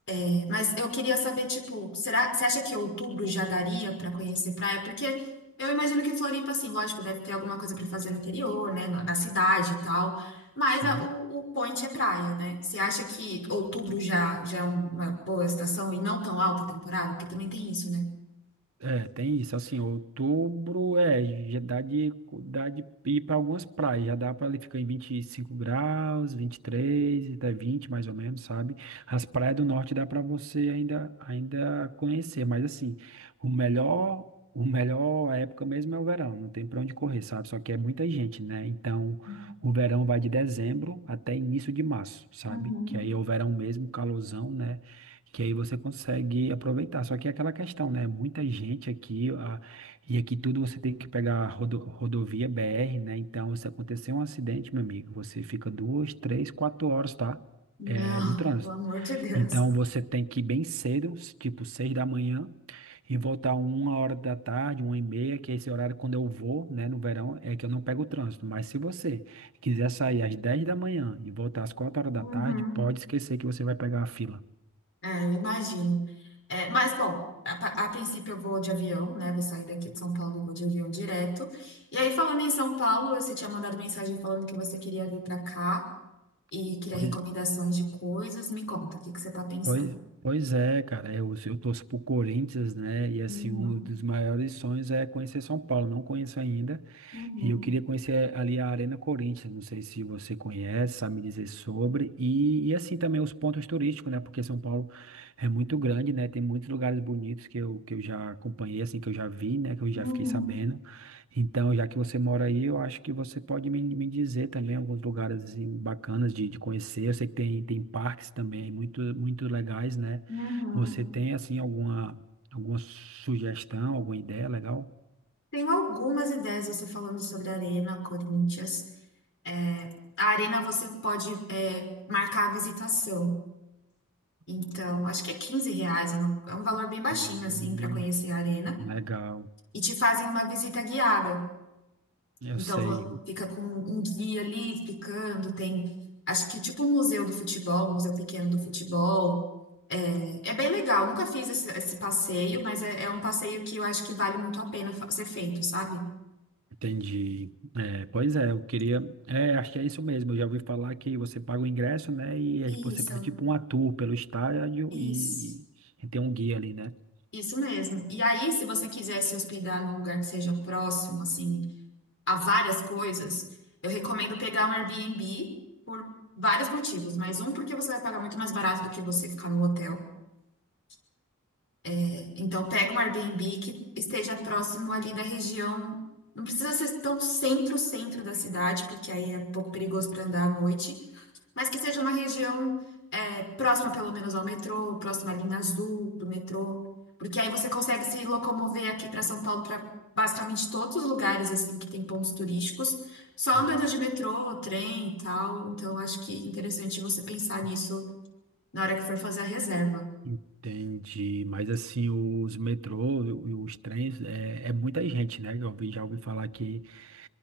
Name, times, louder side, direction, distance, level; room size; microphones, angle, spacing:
voice 1, 0.1-5.2 5.6-18.1 39.3-39.4 42.5-43.0 57.8-58.4 58.6-59.5 72.2-72.7 75.0-76.0 76.5-77.2 77.5-85.8 86.5-89.9 93.3-93.8 97.1-97.6 110.0-110.5 120.3-120.9 125.5-128.8 129.4-129.9 130.2-133.4 134.5-138.8 139.7-141.4 142.5-143.0 143.3-145.9 146.3-149.4 149.9-156.1 162.7-163.3 164.9-165.1 167.3-171.7 172.3-173.4 173.8-175.5 175.9-176.1 176.4-180.0 181.8-186.0 186.3-191.2 191.6-192.7 193.1-196.8 197.2-199.8 200.2-208.0 208.7-210.1, left 1 dB, 55° left, 5.7 m, -30 dB
voice 2, 18.8-34.3 34.5-57.4 57.9-58.6 59.0-74.4 86.9-87.2 89.7-120.3 120.7-122.2 122.5-124.9 137.2-138.0 138.8-139.5 142.4-143.2 156.8-165.6 166.0-166.9 203.6-203.7 210.2-210.4 210.6-217.3, right 3 dB, 70° right, 0.9 m, -30 dB
25.0 x 22.0 x 6.0 m
head